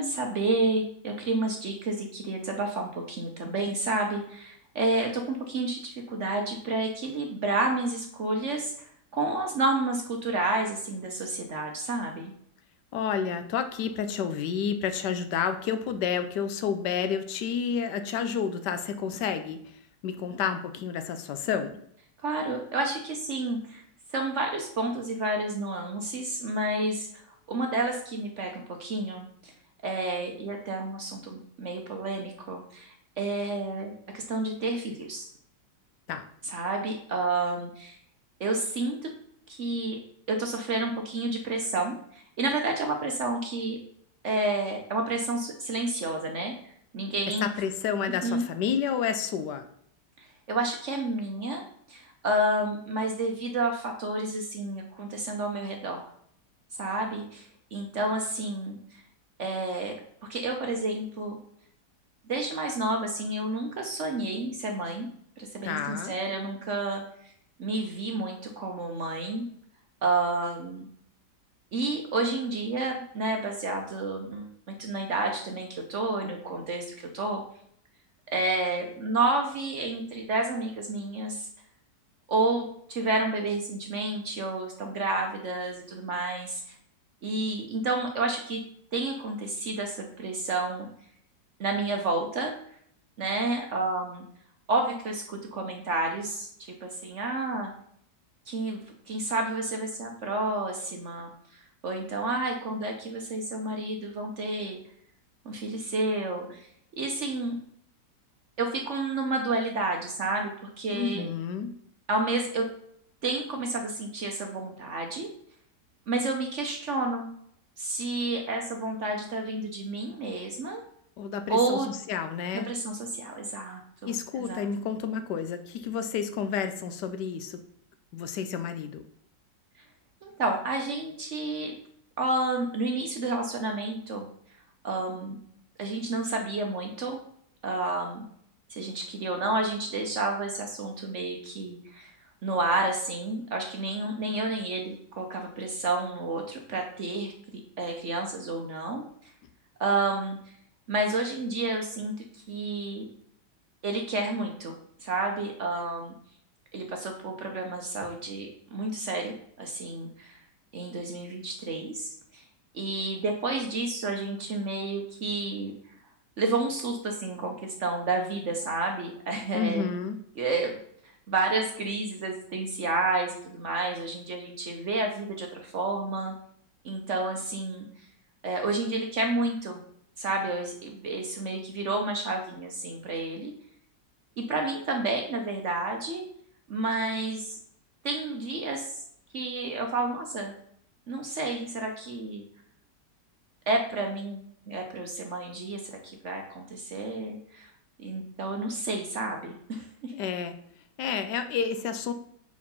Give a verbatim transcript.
Saber, eu queria umas dicas e queria desabafar um pouquinho também, sabe? Eh, eu tô com um pouquinho de dificuldade para equilibrar minhas escolhas com as normas culturais, assim, da sociedade, sabe? Olha, tô aqui pra te ouvir, pra te ajudar, o que eu puder, o que eu souber, eu te, eu te ajudo, tá? Você consegue me contar um pouquinho dessa situação? Claro, eu acho que sim, são vários pontos e várias nuances, mas uma delas que me pega um pouquinho, é, e até é um assunto meio polêmico, é a questão de ter filhos, Tá. sabe? Ahn, eu sinto que eu tô sofrendo um pouquinho de pressão, e na verdade é uma pressão que é, é uma pressão si- silenciosa, né? Essa Ninguém. pressão é da sua Uhum. família ou é sua? Eu acho que é minha, hã, mas devido a fatores, assim, acontecendo ao meu redor, sabe. Então, assim, eh, porque eu, por exemplo, desde mais nova, assim, eu nunca sonhei em ser mãe, pra ser bem Tá. sincera, eu nunca me vi muito como mãe. Hã, e hoje em dia, né, baseado muito na idade também que eu tô e no contexto que eu tô, é, nove entre dez amigas minhas ou tiveram um bebê recentemente, ou estão grávidas e tudo mais. E então eu acho que tem acontecido essa pressão na minha volta, né? Ahn, óbvio que eu escuto comentários, tipo assim, ah, quem, quem sabe você vai ser a próxima. Ou então, ai, quando é que você e seu marido vão ter um filho seu? E assim, eu fico numa dualidade, sabe? Porque Uhum. ao mesmo eu tenho começado a sentir essa vontade, mas eu me questiono se essa vontade tá vindo de mim mesma Ou da pressão ou social, da né? pressão social. Exato, Escuta e me exato. conta uma coisa, o que que vocês conversam sobre isso, você e seu marido? Então, a gente, hã, no início do relacionamento, hã, a gente não sabia muito, hã, se a gente queria ou não, a gente deixava esse assunto meio que no ar, assim. Acho que nem, um- nem eu nem ele colocava pressão no outro para ter cri- eh, crianças ou não. Ahn, mas hoje em dia eu sinto que ele quer muito, sabe? Ahn, ele passou por problemas de saúde muito sério, assim, em dois mil e vinte e três. E depois disso a gente meio que levou um susto, assim, com a questão da vida, sabe? Uhum. É, várias crises existenciais e tudo mais. Hoje em dia a gente vê a vida de outra forma. Então, assim, é, hoje em dia ele quer muito, sabe? Esse- Isso meio que virou uma chavinha, assim, pra ele. E pra mim também, na verdade. Mas tem dias que eu falo, nossa, não sei, será que é pra mim? É pra eu ser mãe um dia? Será que vai acontecer? Então eu não sei, sabe? É, é, é esse assunto.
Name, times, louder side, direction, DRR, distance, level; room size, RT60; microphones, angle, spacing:
voice 1, 0.0-12.3 22.2-23.8 24.1-29.5 29.8-35.3 36.4-38.0 38.4-39.0 39.5-40.0 40.3-43.8 44.2-47.5 48.2-48.5 50.2-51.6 51.9-56.1 56.8-59.0 59.4-59.9 60.3-61.4 62.3-65.1 65.4-67.3 67.6-69.5 70.0-70.8 71.7-77.4 78.3-81.5 82.3-86.8 87.2-88.6 88.9-90.9 91.6-92.5 93.2-94.3 94.7-96.5 96.8-97.7 98.5-98.8 99.1-104.8 105.4-106.7 107.0-107.6 108.6-111.3 112.1-112.7 113.2-115.3 116.1-117.3 117.8-120.8 121.5-121.9 122.5-124.6 130.2-131.7 132.2-134.3 134.8-135.4 135.8-137.2 137.6-138.2 138.7-142.1 142.4-147.3 147.8-149.0 149.8-150.4 150.9-153.0 153.8-156.1 156.7-160.4 160.7-162.4 162.7-165.7 166.4-169.9 170.4-170.8 171.3-176.3 176.8-177.9 178.4-179.8 180.2-183.5 184.4-186.2 186.7-187.6 188.0-189.0 189.3-190.5 191.1-192.4 193.7-197.7 198.0-200.1, right 2 dB, 55° right, 3 dB, 0.9 m, -30 dB
voice 2, 12.9-21.8 36.1-36.3 47.4-49.7 65.6-66.1 110.9-111.7 121.2-122.7 124.0-127.6 128.1-129.0 169.5-170.2 200.1-200.5 201.0-202.1, left 7 dB, 75° left, 9 dB, 1.2 m, -30 dB
4.6 x 4.6 x 5.4 m, 0.67 s
omnidirectional pair, 1.9 m